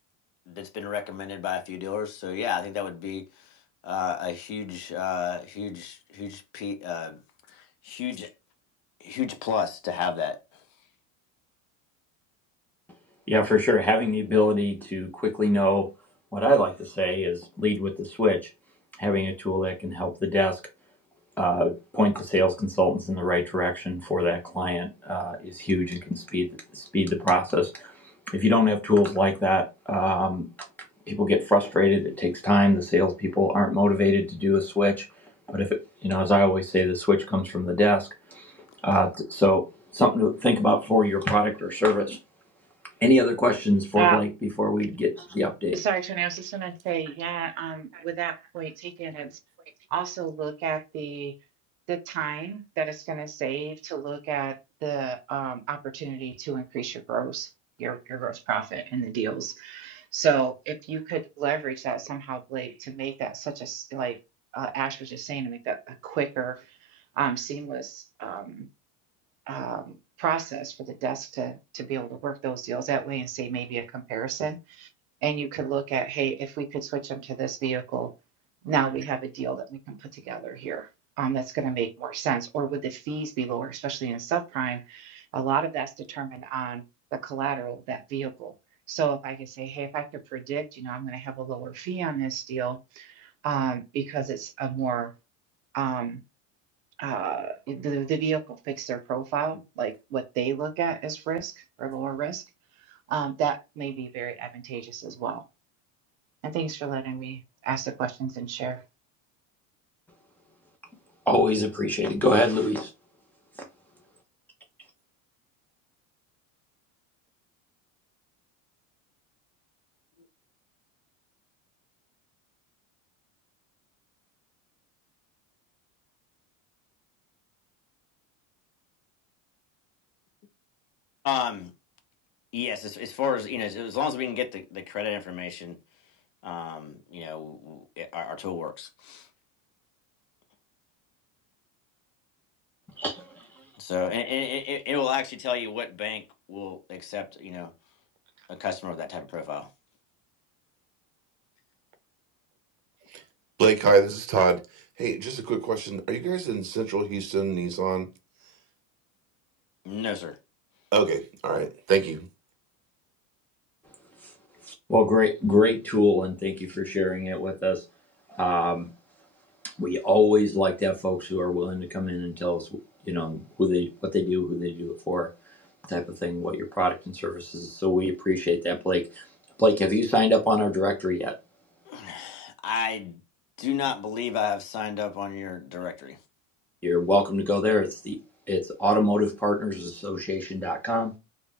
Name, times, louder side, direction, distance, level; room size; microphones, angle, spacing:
voice 1, 0.5-7.2 7.5-8.3 9.0-10.6 131.2-131.7 132.5-135.8 136.4-139.3 143.8-147.7 148.5-149.7 159.8-160.4 181.9-183.2 183.6-186.2, left 8 dB, 60° left, 0.6 m, -31 dB
voice 2, 13.3-15.9 16.3-18.5 19.0-20.6 21.4-27.9 28.3-30.5 31.1-35.1 35.5-38.5 38.8-39.7 39.9-42.2 43.0-44.3 44.6-45.8 111.3-112.9 143.0-143.3 164.7-167.8 168.4-168.9 169.6-172.7 173.1-175.3 175.9-179.2 179.6-181.3 186.8-188.2 188.5-191.1, left 1 dB, 5° left, 0.3 m, -24 dB
voice 3, 45.7-49.4 49.9-51.3 51.9-57.5 57.8-64.2 64.5-66.6 67.2-68.7 69.5-74.9 75.2-78.1 78.6-80.9 81.2-86.8 87.1-88.5 88.9-95.1 95.7-96.2 97.0-102.4 102.9-105.4 106.4-108.8, right 7 dB, 85° right, 0.6 m, -30 dB
voice 4, 153.6-154.6 155.0-158.1 160.9-162.3, right 5 dB, 45° right, 0.6 m, -24 dB
2.3 x 2.1 x 3.2 m
supercardioid pair, 120°, 40 cm